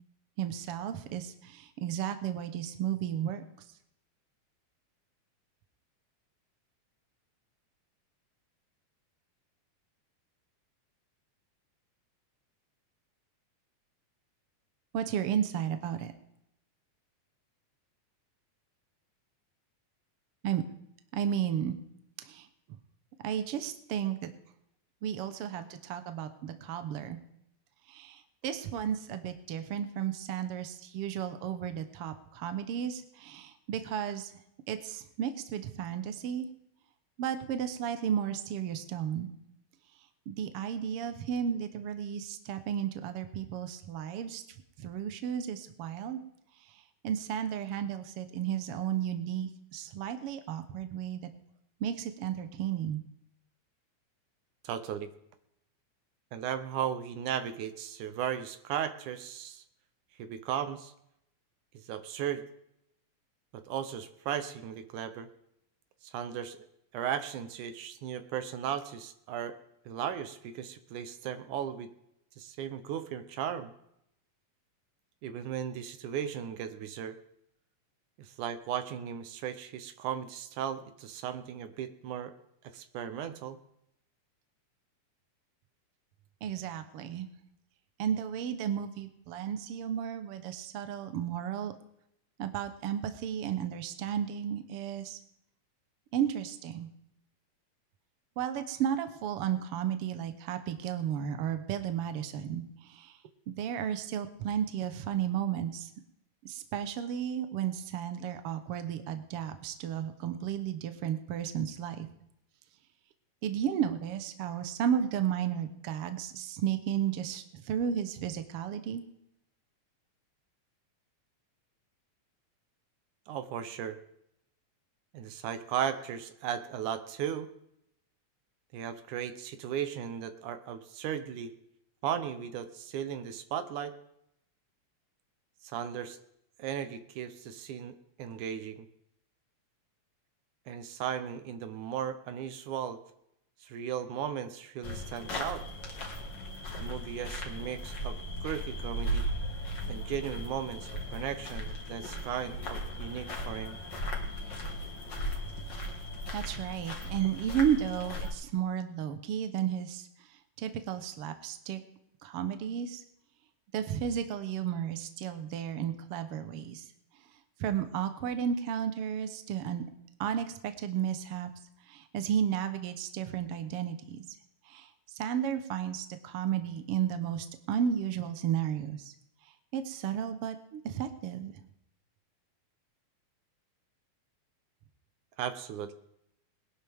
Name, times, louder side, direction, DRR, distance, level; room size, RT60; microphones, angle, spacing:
voice 1, 0.4-3.4 14.9-16.1 20.4-20.6 21.1-21.8 22.2-22.5 23.2-24.3 25.0-27.2 27.9-34.3 34.7-36.5 37.2-39.3 40.3-44.4 44.8-46.2 46.7-51.2 51.8-53.0 86.4-87.3 88.0-91.7 92.4-95.2 96.1-96.9 98.4-103.2 103.5-105.9 106.4-112.1 113.4-119.0 156.3-160.1 160.6-161.8 162.2-163.0 163.7-166.9 167.6-169.8 170.2-171.5 171.9-174.2 174.7-179.1 179.7-181.6, right 9 dB, 65° right, 9 dB, 1.6 m, -33 dB
voice 2, 54.6-55.1 56.3-59.6 60.2-60.9 61.9-62.4 63.5-65.3 66.0-66.6 66.9-69.6 69.9-71.9 72.4-73.7 75.2-77.2 78.2-82.3 82.7-83.6 123.3-124.0 125.1-127.5 128.7-131.5 132.0-133.9 135.6-136.2 136.6-138.9 140.7-143.0 143.6-145.6 146.8-149.3 149.9-153.8 185.4-185.9, right 9 dB, 80° right, 10 dB, 2.3 m, -36 dB
sound 1, 144.8-158.3, equal, 40° left, 2.2 m, -37 dB
21.0 x 11.5 x 3.6 m, 0.78 s
omnidirectional pair, 3.5 m